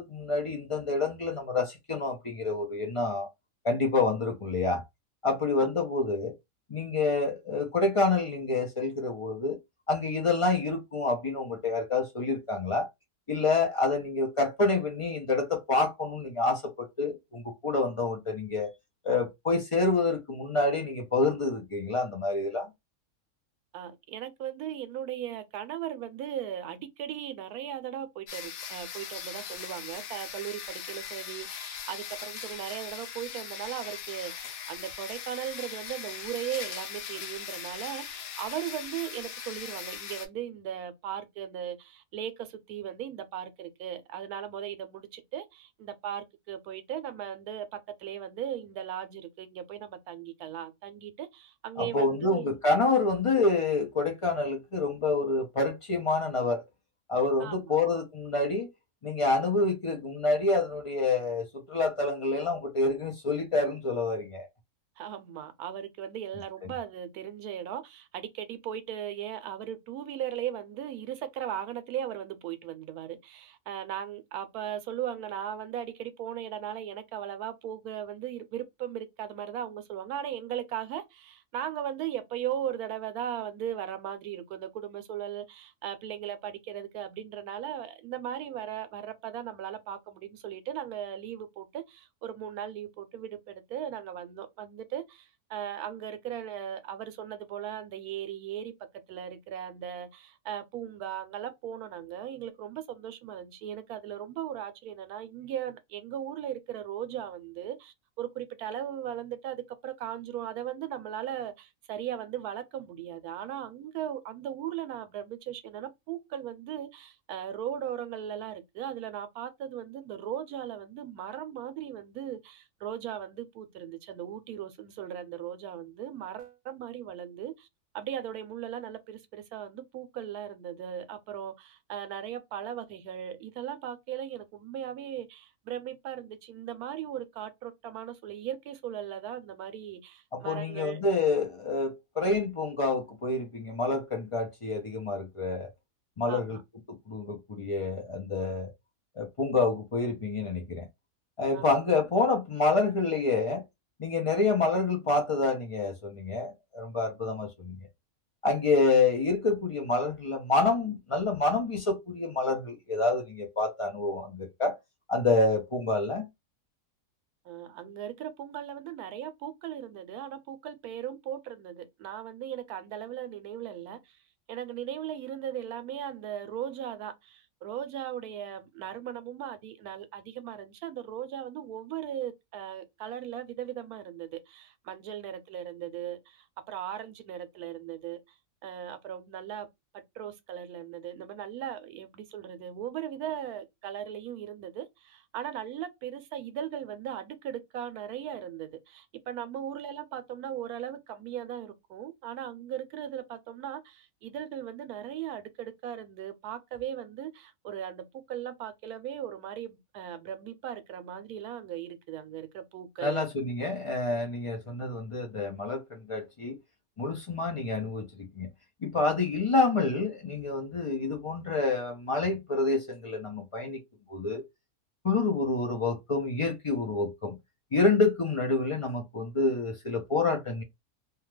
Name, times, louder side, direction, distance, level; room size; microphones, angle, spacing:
voice 1, 0.0-3.3 3.6-4.8 5.2-6.3 6.7-9.6 9.9-12.9 13.3-18.7 19.0-22.7 51.8-56.6 57.1-58.7 59.0-64.5 66.6-66.7 140.3-145.7 146.2-146.6 146.9-148.7 149.2-150.9 151.4-153.6 154.0-157.8 158.4-164.8 165.1-166.3 213.0-216.6 217.0-218.5 218.8-223.8 224.1-224.4 225.0-227.4 227.7-230.6, left 3 dB, 50° left, 0.3 m, -28 dB
voice 2, 23.7-52.5 57.4-57.8 65.0-98.7 99.1-127.7 127.9-141.0 146.3-146.6 151.5-151.7 167.4-174.0 174.5-188.2 188.6-189.7 189.9-213.2 225.2-225.3, right 10 dB, 90° right, 1.1 m, -38 dB
sound 1, 28.3-40.3, left 8 dB, 70° left, 1.0 m, -40 dB
2.8 x 2.3 x 3.1 m
omnidirectional pair, 1.6 m